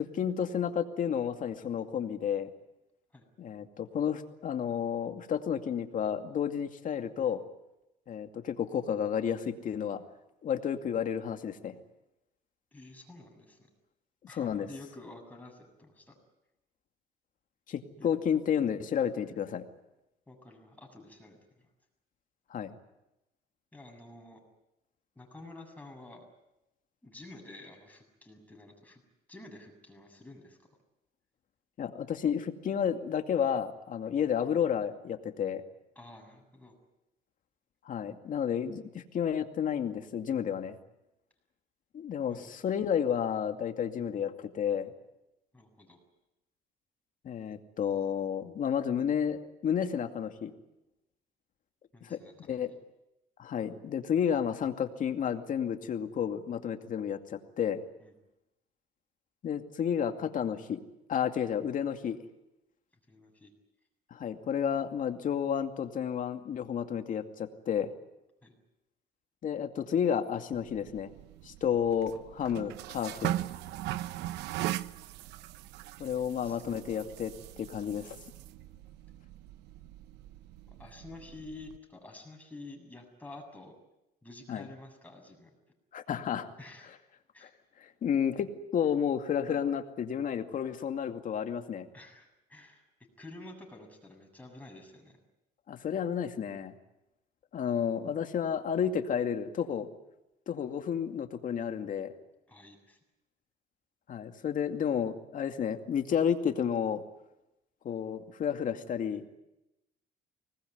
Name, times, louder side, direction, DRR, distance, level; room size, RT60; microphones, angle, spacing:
voice 1, 0.0-2.5 3.4-7.4 8.1-10.0 10.4-11.8 14.4-14.7 17.7-19.7 22.5-22.7 31.8-35.6 37.9-40.8 41.9-44.9 47.2-50.5 52.0-52.7 53.4-57.8 59.4-60.8 61.1-62.2 64.1-67.9 69.4-71.1 71.4-73.3 76.0-77.3 77.6-78.2 84.5-84.7 85.9-86.5 87.4-87.5 87.8-91.9 95.7-96.7 97.5-99.9 100.5-102.1 104.1-107.0 107.8-109.4, left 8 dB, 50° left, 6 dB, 2.4 m, -31 dB
voice 2, 12.7-13.6 14.3-16.1 18.0-18.1 20.3-21.4 23.7-24.4 25.2-26.2 27.0-29.0 29.3-30.6 36.0-36.8 42.3-42.6 45.5-46.0 51.9-52.8 58.0-58.1 63.1-63.5 68.4-68.6 76.2-77.0 80.7-83.8 84.2-85.5 86.6-86.9 87.3-87.5 91.9-92.8 93.2-95.2 102.5-103.0, left 2 dB, 10° left, 3 dB, 7.4 m, -50 dB
sound 1, 70.5-81.8, right 14 dB, 90° right, 0.9 m, -40 dB
25.0 x 20.0 x 9.4 m, 0.92 s
cardioid pair, 110°, 17 cm